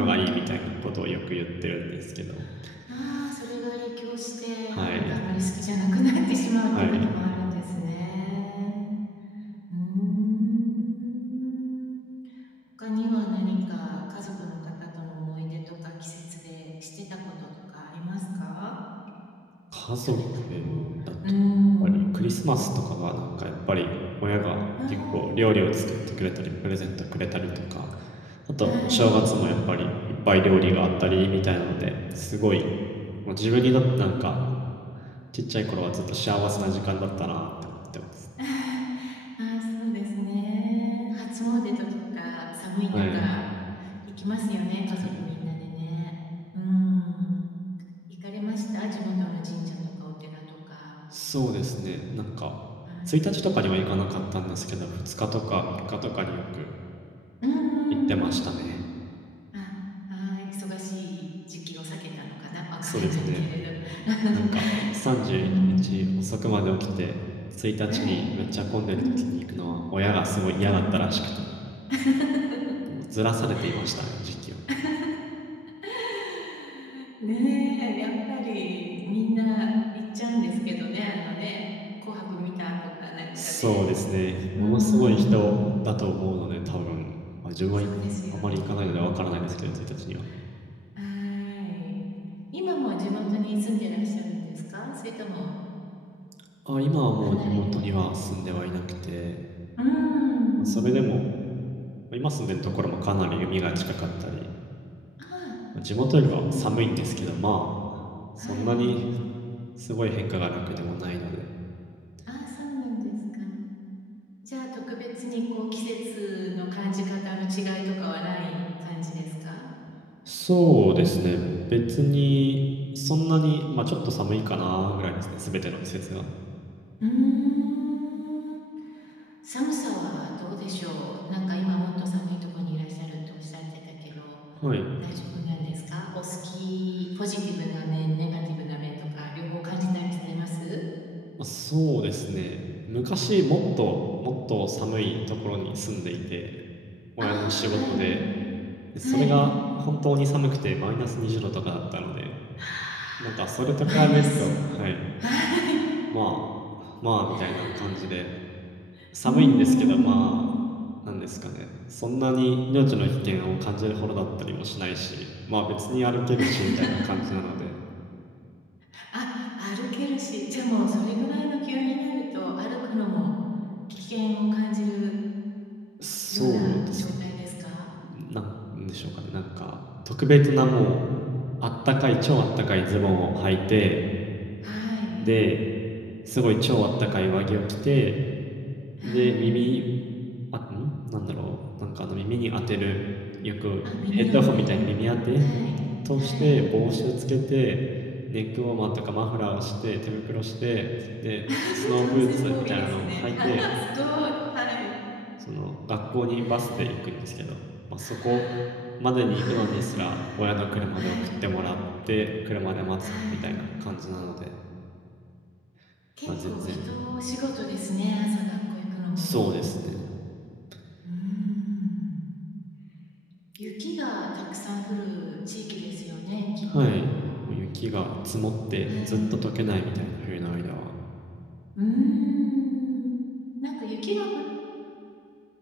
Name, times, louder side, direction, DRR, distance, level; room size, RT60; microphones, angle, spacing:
voice 1, 0.0-3.1 4.7-5.2 6.7-7.0 19.7-21.1 21.8-21.9 22.1-24.6 25.1-25.8 26.2-29.9 30.2-32.7 33.3-34.4 35.0-35.1 35.3-38.0 42.9-43.2 45.1-45.3 51.1-52.5 53.1-56.7 58.1-58.8 62.8-63.4 64.3-64.5 65.0-67.1 67.6-69.0 69.3-71.5 72.9-74.5 83.4-87.2 87.4-87.9 88.3-90.3 96.7-99.4 100.8-101.2 102.1-104.5 105.7-107.6 108.5-109.0 109.8-111.4 120.3-122.6 122.9-126.3 134.5-134.9 141.4-142.6 142.9-146.5 147.2-148.2 148.9-149.5 149.8-152.3 153.2-155.0 156.1-156.4 156.8-158.3 159.1-160.4 161.0-161.7 161.9-167.7 176.0-177.0 178.1-179.8 180.1-181.0 181.6-184.0 185.2-185.6 186.3-188.2 189.0-189.8 190.7-193.0 193.4-193.8 194.1-195.5 196.0-197.8 198.3-200.9 201.2-201.4 201.8-203.6 205.5-207.6 207.9-208.5 209.0-211.2 211.4-211.8 212.1-214.6 216.3-217.0 219.2-220.1 223.6-223.7 226.7-227.1 227.4-230.9, right 1 dB, 35° right, 3 dB, 1.1 m, -26 dB
voice 2, 2.4-9.0 9.7-12.0 12.8-17.5 17.7-18.7 20.5-20.8 21.2-22.1 24.8-25.4 28.6-29.2 38.4-41.9 42.1-43.4 43.8-43.9 44.2-46.2 46.5-47.4 48.2-51.0 52.9-53.2 57.4-58.4 59.5-59.7 60.1-64.9 65.4-65.9 67.9-68.2 68.9-69.2 70.6-70.8 71.9-72.6 73.5-73.9 74.7-75.1 75.8-81.7 82.0-83.8 84.6-85.6 87.8-89.1 90.2-90.4 91.0-92.0 92.5-95.5 97.2-97.9 99.8-101.0 105.2-105.5 106.4-106.9 108.4-108.8 112.3-113.6 114.4-119.7 127.0-128.6 129.0-129.1 129.4-134.4 135.0-140.8 147.2-148.1 149.0-149.3 152.6-153.6 153.8-154.3 155.2-155.8 157.3-158.1 159.0-160.4 166.4-167.1 168.9-173.3 174.0-175.1 176.3-177.9 184.6-185.3 189.0-189.6 193.8-194.7 195.4-195.8 196.2-196.6 201.5-203.7 203.9-204.9 206.4-206.6 208.0-208.6 209.2-210.6 211.0-211.3 213.0-213.6 216.2-219.5 221.0-222.3 223.6-227.3 228.8-229.3 231.7-233.1 233.6-234.4, equal, 85° left, -4 dB, 3.1 m, -28 dB
23.0 x 12.0 x 3.7 m, 2.4 s
head